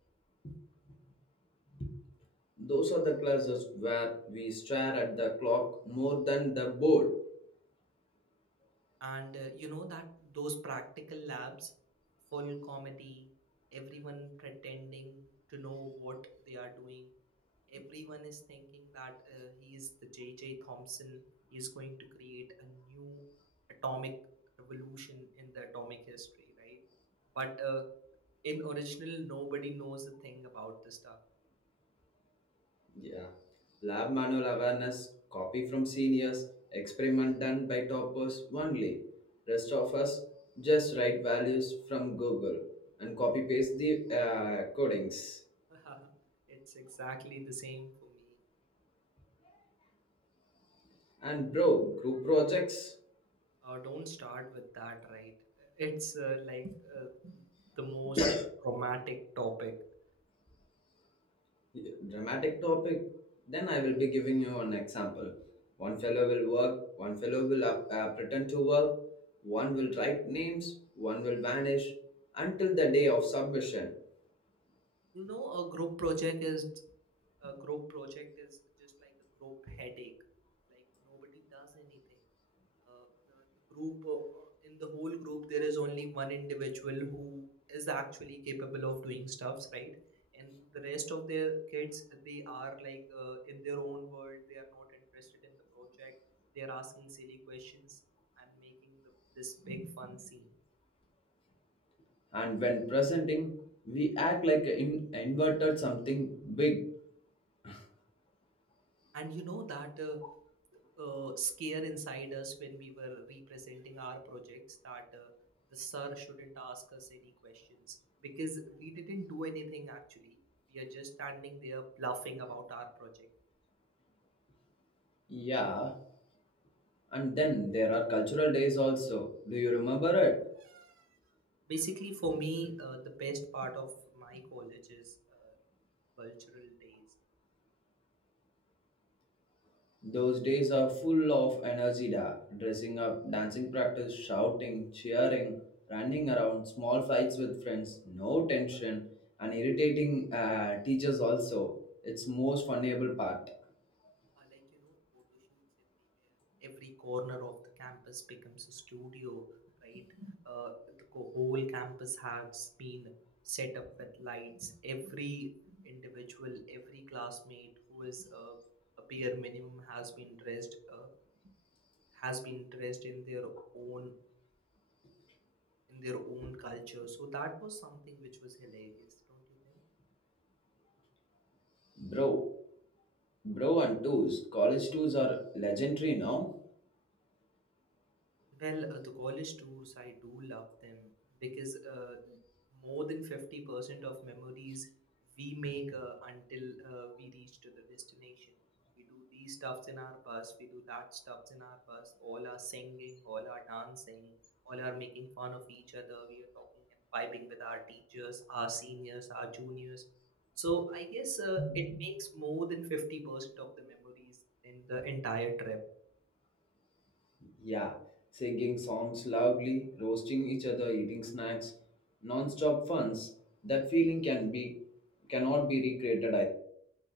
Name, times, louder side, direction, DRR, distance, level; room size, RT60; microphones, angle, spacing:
voice 1, 2.6-7.1 32.9-33.3 33.8-36.4 36.7-39.0 39.5-40.2 40.6-42.6 43.0-45.4 51.2-52.9 58.2-58.4 61.7-63.0 63.5-65.3 65.8-68.9 69.4-71.9 72.3-73.9 102.3-103.5 103.8-106.8 107.6-107.8 125.3-125.9 127.1-130.4 140.0-145.5 145.9-149.0 149.4-151.7 152.0-153.4 182.0-182.4 183.4-186.5 211.6-212.0 217.6-217.9 218.3-221.7 222.2-223.3 223.6-224.7 225.3-226.5, equal, 25° left, 3 dB, 0.5 m, -31 dB
voice 2, 9.0-11.7 12.3-13.3 13.7-15.2 15.5-16.2 16.5-17.1 17.7-21.2 21.5-23.2 23.8-24.1 24.6-26.3 26.6-26.8 27.4-27.8 28.4-31.2 45.7-46.0 46.5-48.3 53.6-55.3 55.6-57.4 57.8-58.2 58.6-59.7 75.1-76.6 77.4-78.5 79.0-79.1 79.4-80.1 80.7-81.2 81.5-82.0 82.9-83.4 83.7-89.9 90.3-96.1 96.5-98.0 98.4-99.0 99.4-100.5 109.1-110.2 111.0-115.3 115.7-118.0 118.4-120.4 120.7-123.1 130.7-131.0 131.7-133.9 134.1-135.5 136.2-137.0 154.4-155.2 155.5-155.6 156.6-157.5 157.8-159.4 159.8-160.7 161.1-163.1 163.4-168.6 169.1-171.1 172.1-173.5 173.7-174.1 175.9-179.8 188.5-191.1 191.4-192.4 192.7-194.9 195.4-198.4 199.1-204.3 204.7-206.6 207.1-210.0 210.6-214.4 214.6-215.8, right 2 dB, 90° right, 6 dB, 0.6 m, -41 dB
3.2 x 2.7 x 2.8 m, 0.64 s
head